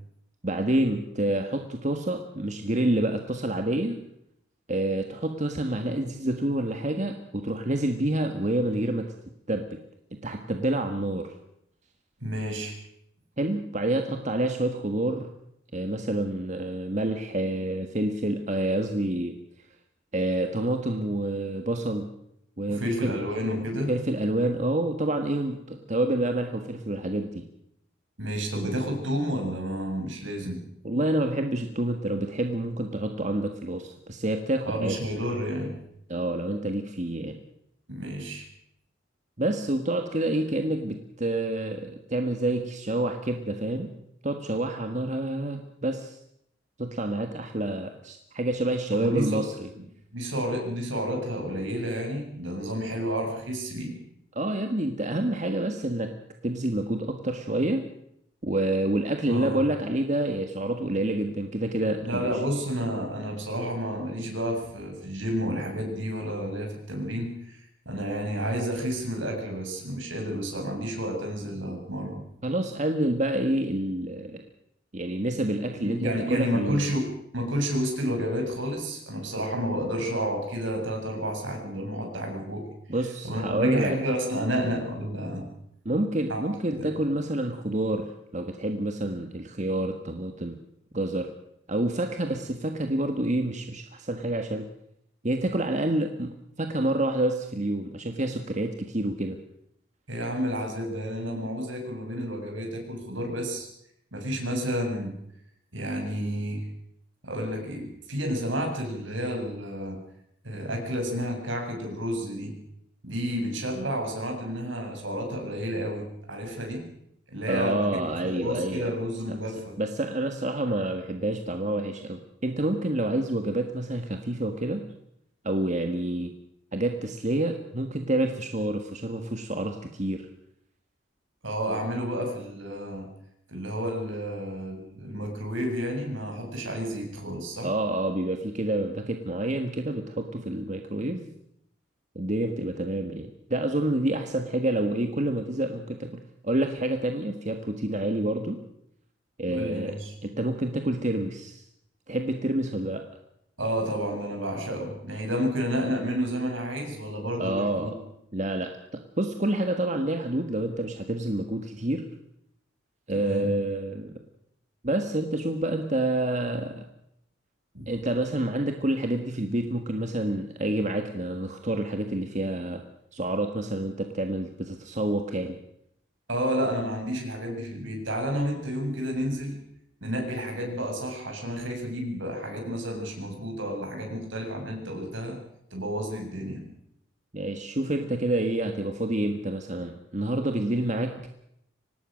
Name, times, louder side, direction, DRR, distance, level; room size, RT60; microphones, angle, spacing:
voice 1, 0.4-4.0 4.7-9.0 9.5-9.8 10.2-11.3 13.4-15.3 15.7-19.4 20.1-22.1 22.6-23.1 23.9-27.4 30.8-35.0 36.1-37.4 39.4-43.9 44.2-46.2 46.8-49.7 54.3-56.1 56.4-57.8 58.4-62.4 72.4-74.4 74.9-76.9 82.9-84.0 85.8-90.6 90.9-91.3 91.7-94.7 95.2-99.4 117.5-118.9 119.8-124.8 125.4-126.3 126.7-130.3 137.6-141.3 142.1-146.1 146.4-148.6 149.4-150.0 150.2-151.6 152.1-153.0 157.4-157.9 158.3-162.0 163.1-164.1 164.8-166.8 167.9-172.8 173.1-175.6 187.3-191.3, right 1 dB, 35° right, 5 dB, 1.6 m, -28 dB
voice 2, 12.2-12.8 22.7-23.9 28.2-30.6 34.7-35.7 37.9-38.5 48.9-49.4 50.1-53.9 59.3-59.6 62.0-67.6 67.9-72.2 75.8-77.1 77.3-82.7 83.2-85.5 86.3-86.4 86.7-86.9 100.1-103.7 104.1-105.1 105.7-106.7 107.2-110.0 110.4-112.6 113.0-116.8 117.3-118.0 118.2-119.8 131.4-133.1 133.5-137.7 149.5-150.1 153.6-157.9 163.1-163.5 167.7-167.9 176.3-179.6 180.0-185.4 185.7-186.6, equal, 70° right, 3 dB, 7.4 m, -30 dB
24.5 x 19.0 x 6.5 m, 0.75 s
head